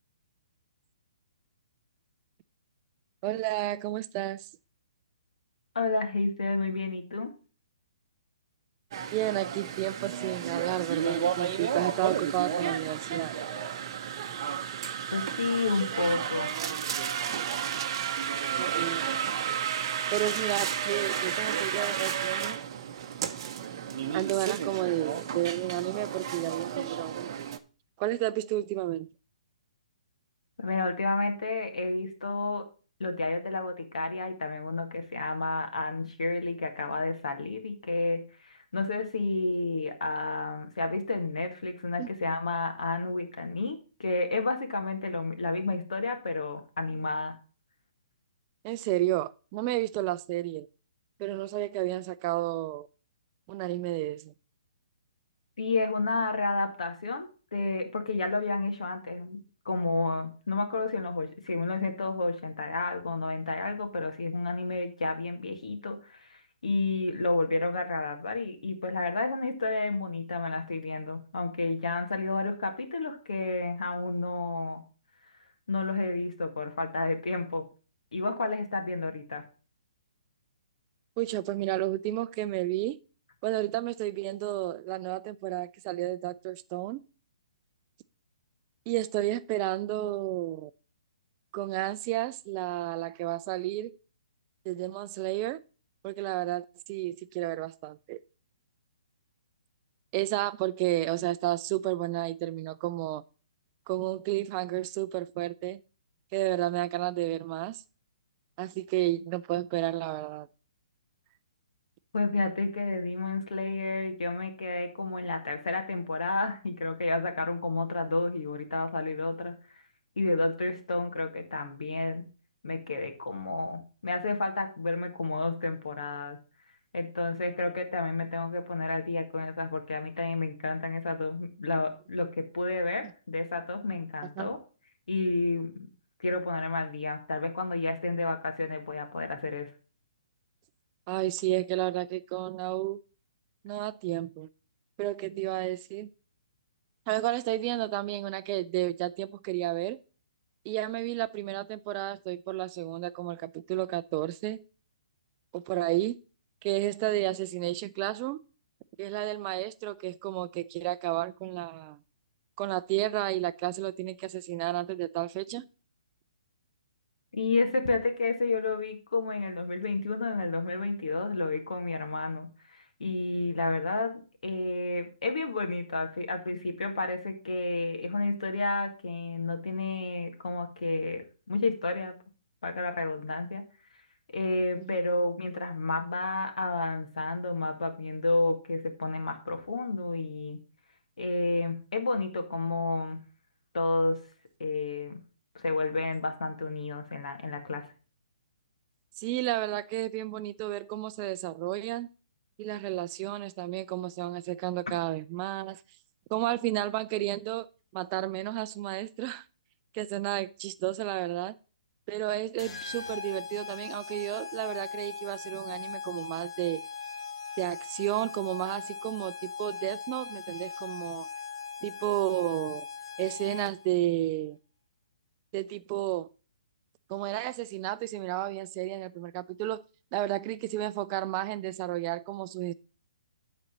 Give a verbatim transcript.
Hola, ¿cómo estás? Hola, Hazel, muy bien, ¿y tú? Bien, aquí tiempo sin hablar, ¿verdad? Y tú que has estado ocupado con la universidad. Pues sí, un poco. Sí. Pero mira, que yo como que ya recién ando ganas como de, de ver un anime porque ya había encontrado uno. ¿Cuáles te has visto últimamente? Bueno, últimamente he visto Los diarios de la boticaria y también uno que se llama Anne Shirley que acaba de salir y que no sé si ah, se ha visto en Netflix una que se llama Anne with an E, que es básicamente lo mi- la misma historia pero animada. En serio, no me he visto la serie, pero no sabía que habían sacado un anime de eso. Sí, es una readaptación de, porque ya lo habían hecho antes, como, no me acuerdo si en los, och- si en mil novecientos ochenta y algo, noventa y algo, pero sí es un anime ya bien viejito y lo volvieron a readaptar y, y pues la verdad es una historia bien bonita, me la estoy viendo, aunque ya han salido varios capítulos que aún no, no los he visto por falta de tiempo. ¿Y vos cuáles estás viendo ahorita? Pucha, pues mira, los últimos que me vi, bueno, ahorita me estoy viendo la nueva temporada que salió de Doctor Stone. Y estoy esperando con ansias la, la que va a salir de Demon Slayer, porque la verdad sí, sí quiero ver bastante. Esa porque, o sea, está súper buena y terminó como con un cliffhanger súper fuerte, que de verdad me da ganas de ver más. Así que no puedo esperar, la verdad. Pues fíjate que de Demon Slayer yo me quedé como en la tercera temporada y creo que ya sacaron como otras dos y ahorita va a salir otra. Y de Doctor Stone creo que también me quedé como, me hace falta verme como dos temporadas. Entonces creo que también me tengo que poner al día con esas porque a mí también me encantan esas dos. Lo, lo que pude ver de esas dos me Ajá. encantó y quiero ponerme al día. Tal vez cuando ya estén de vacaciones voy a poder hacer eso. Ay, sí, es que la verdad que con la U no da tiempo. Pero ¿qué te iba a decir? A ver, cuál estoy viendo también, una que de ya tiempos quería ver. Y ya me vi la primera temporada, estoy por la segunda, como el capítulo catorce o por ahí, que es esta de Assassination Classroom, que es la del maestro que es como que quiere acabar con la, con la tierra y la clase lo tiene que asesinar antes de tal fecha. Y ese, fíjate que ese yo lo vi como en el dos mil veintiuno, en el dos mil veintidós lo vi con mi hermano. Y la verdad, eh, es bien bonito. Al, fi- al principio parece que es una historia que no tiene como que mucha historia, para la redundancia. Eh, Ujú. pero mientras más va avanzando, más va viendo que se pone más profundo y eh, es bonito como todos eh, se vuelven bastante unidos en la, en la clase. Sí, la verdad que es bien bonito ver cómo se desarrollan y las relaciones también, cómo se van acercando cada vez más, cómo al final van queriendo matar menos a su maestro, que suena chistoso, la verdad, pero es es súper divertido también, aunque yo la verdad creí que iba a ser un anime como más de, de acción, como más así como tipo Death Note, ¿me entendés? Como tipo escenas de, de tipo como era de asesinato y se miraba bien seria en el primer capítulo, la verdad creí que se iba a enfocar más en desarrollar como sus,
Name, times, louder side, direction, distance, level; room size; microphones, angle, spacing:
voice 1, 3.2-4.5 9.1-13.4 18.5-19.1 20.1-22.6 24.1-27.3 28.0-29.1 42.0-42.1 48.6-50.7 51.2-52.9 53.5-54.3 81.2-83.0 83.4-87.0 88.9-90.7 91.5-94.0 94.7-95.6 96.0-98.2 100.1-103.2 103.9-105.8 106.3-107.8 108.6-110.5 134.4-134.5 141.1-143.0 143.6-144.5 145.0-146.1 147.1-150.0 150.7-154.6 155.5-156.2 156.6-158.4 159.0-162.0 162.6-165.7 184.8-185.0 199.2-202.1 202.6-205.8 206.3-209.4 209.9-211.5 212.1-216.8 217.6-221.3 221.8-222.9 223.2-224.6 225.5-226.3 227.1-229.8 230.1-232.7, right 16 dB, 20° right, 0.3 m, -31 dB
voice 2, 5.8-7.3 15.1-16.5 30.6-32.6 33.0-47.3 55.6-59.4 59.7-74.8 75.7-77.6 78.1-79.4 112.1-119.6 120.2-122.2 122.6-126.4 126.9-134.6 135.1-135.9 136.2-139.7 167.3-182.1 182.6-183.6 184.3-190.6 191.2-193.2 193.7-194.2 194.6-195.2 195.6-197.8, left 3 dB, 90° left, 1.9 m, -30 dB
sound 1, 8.9-27.6, right 8 dB, 40° right, 0.7 m, -32 dB
sound 2, 212.6-224.0, left 6 dB, 55° left, 1.2 m, -40 dB
9.7 x 4.2 x 7.3 m
hypercardioid pair, 170°, 4 cm